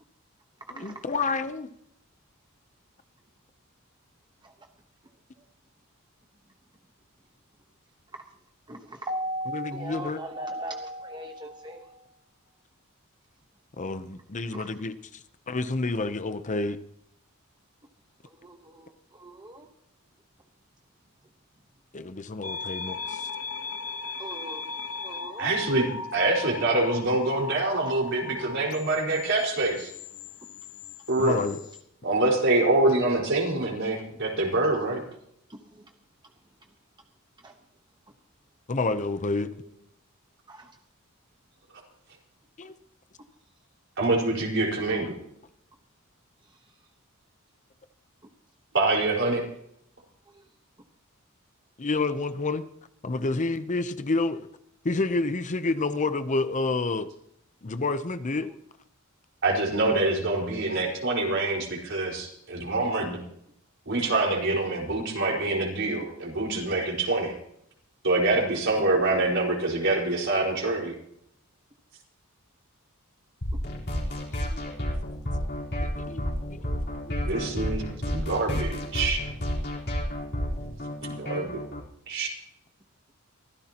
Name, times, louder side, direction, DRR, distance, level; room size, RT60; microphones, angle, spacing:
voice 1, 0.7-1.7 9.5-10.2 13.8-16.8 21.9-23.3 31.2-31.6 38.7-39.5 42.6-42.7 51.8-52.7 53.0-54.5 54.8-57.1 57.6-58.5 74.4-74.8 75.8-76.2 76.5-76.6 77.1-77.2, left 3 dB, 35° left, 11 dB, 0.7 m, -29 dB
voice 2, 8.7-12.2 14.5-14.6 18.3-19.7 24.2-24.7 25.0-25.6 35.5-35.9 37.4-37.5 40.5-40.7 46.5-46.6 48.2-48.3 50.3-50.5, right 1 dB, 20° right, 3 dB, 1.1 m, -38 dB
sound 1, 22.4-31.8, left 4 dB, 70° left, 1.3 m, -38 dB
voice 3, 25.4-29.9 31.1-31.4 32.0-35.0 44.0-45.2 48.7-49.4 59.4-63.2 63.9-67.3 68.0-70.9 77.2-77.9 78.1-79.2 81.0-81.6 82.1-82.3, right 2 dB, 60° right, -1 dB, 4.8 m, -25 dB
sound 2, 73.4-81.8, equal, 50° left, 4.1 m, -31 dB
23.5 x 16.0 x 3.0 m, 0.74 s
head